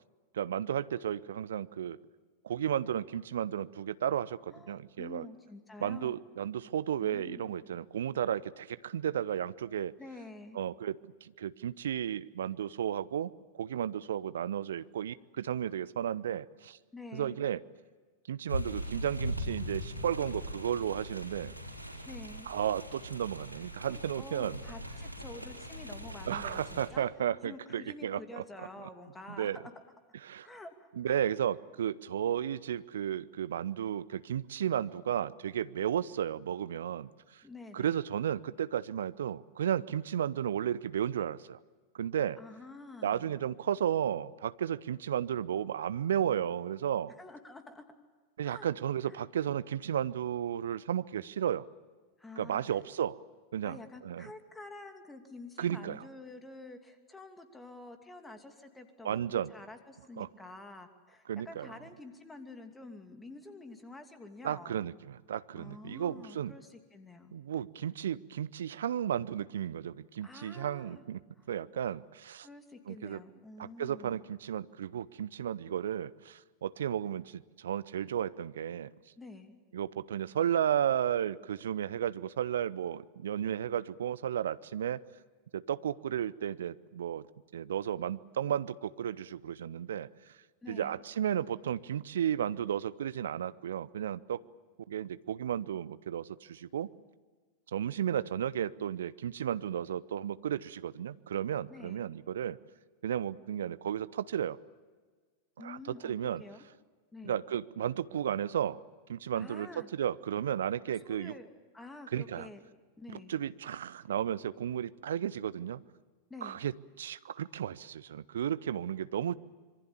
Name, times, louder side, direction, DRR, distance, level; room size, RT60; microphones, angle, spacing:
voice 1, 0.3-2.0 2.4-5.2 5.8-9.9 10.5-16.8 17.1-17.6 18.3-21.6 22.5-24.6 26.3-28.4 29.3-29.6 30.2-30.5 31.0-37.4 37.7-41.6 41.9-42.4 43.0-47.1 48.4-51.7 52.4-53.2 53.5-53.8 54.0-54.3 55.6-56.0 59.0-59.5 60.2-60.3 61.3-61.7 64.4-66.5 67.3-71.2 71.5-72.5 72.9-73.2 73.6-78.9 79.7-85.1 85.5-87.3 87.5-90.1 90.7-94.4 94.9-96.9 97.7-102.6 103.0-104.6 105.6-106.4 107.2-108.8 109.1-111.3 112.1-112.5 113.3-115.8 116.4-116.7 117.0-119.3, right 9 dB, 65° right, 16 dB, 0.7 m, -33 dB
voice 2, 4.5-6.2 7.0-7.6 10.0-10.6 16.9-17.4 22.0-22.5 23.8-27.0 27.4-29.7 30.4-31.3 37.4-38.0 42.4-43.4 47.2-47.8 48.4-48.7 49.0-49.2 52.2-52.7 53.6-64.8 65.5-67.3 70.2-71.0 71.4-71.5 72.4-74.3 79.2-79.6 90.6-91.0 101.7-102.1 105.6-106.1 106.4-106.6 107.1-107.4 109.3-109.9 110.9-111.5 111.7-112.6 113.0-113.3 116.3-116.6, left 2 dB, 10° left, 7 dB, 2.7 m, -49 dB
sound 1, 18.5-26.9, equal, 90° left, 3.7 m, -40 dB
26.0 x 23.5 x 7.2 m, 1.4 s
figure-of-eight pair, 90°, 0 cm